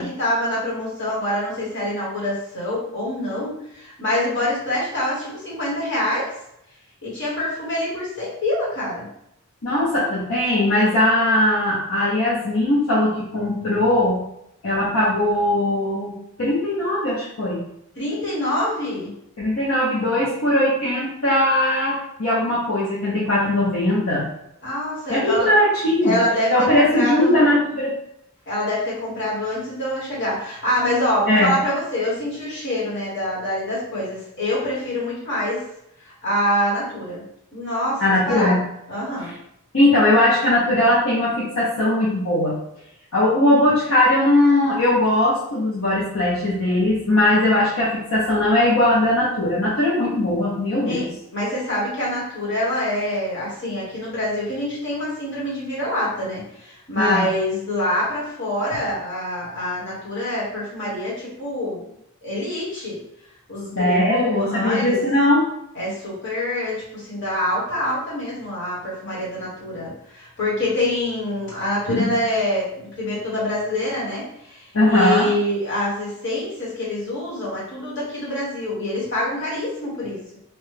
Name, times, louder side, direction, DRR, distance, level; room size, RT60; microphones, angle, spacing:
voice 1, 0.0-6.3 7.0-9.1 17.9-19.1 24.6-25.5 26.0-27.4 28.5-35.6 36.0-37.2 37.5-38.6 38.9-39.3 50.8-61.8 62.2-63.0 63.5-65.0 65.7-80.2, left 1 dB, 55° left, -7 dB, 1.4 m, -25 dB
voice 2, 9.6-14.2 14.6-16.1 16.4-17.6 19.4-24.3 25.1-26.2 26.5-27.9 31.3-31.5 38.0-38.6 39.7-42.6 43.1-51.0 57.0-57.2 63.8-65.4 71.9-72.1 74.7-75.3, left 1 dB, 75° left, -7 dB, 0.8 m, -19 dB
3.0 x 2.2 x 3.2 m, 0.79 s
head